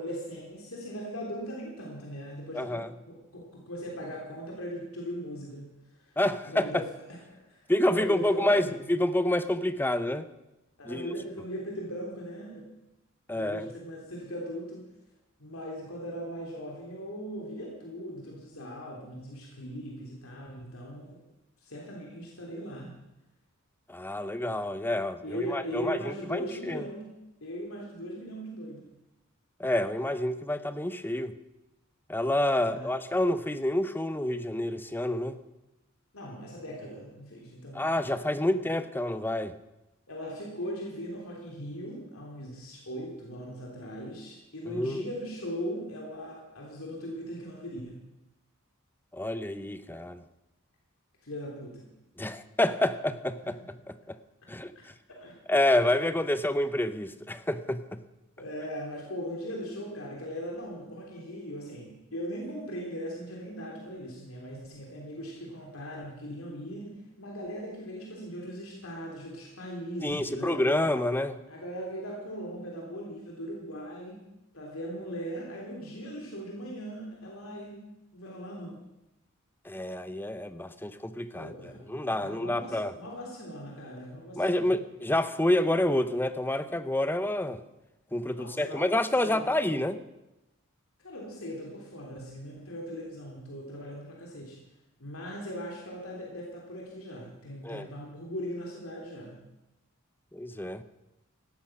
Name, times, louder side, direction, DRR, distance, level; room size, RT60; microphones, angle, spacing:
voice 1, 0.0-6.2 6.4-6.9 7.3-8.8 10.8-12.7 13.3-14.8 15.4-21.2 21.6-22.9 25.2-27.1 27.4-28.9 32.6-32.9 36.1-38.1 38.5-38.6 40.1-48.0 51.2-51.9 53.4-53.7 54.8-54.9 55.2-55.4 58.4-70.7 71.5-74.2 74.5-77.8 78.1-78.8 81.4-84.7 88.4-88.8 89.2-89.6 91.0-94.6 95.0-99.4, equal, 70° left, -2 dB, 3.5 m, -39 dB
voice 2, 2.6-2.9 6.2-6.7 7.7-10.3 10.9-11.1 13.3-13.7 23.9-26.8 29.6-31.3 32.1-35.4 37.7-39.5 44.6-45.0 49.1-50.2 52.2-54.2 54.5-54.7 55.5-58.0 70.0-71.4 79.6-82.9 84.4-87.6 88.1-90.0 97.6-97.9 100.3-100.8, left 1 dB, 10° left, 11 dB, 0.8 m, -28 dB
17.0 x 13.5 x 6.1 m, 0.96 s
head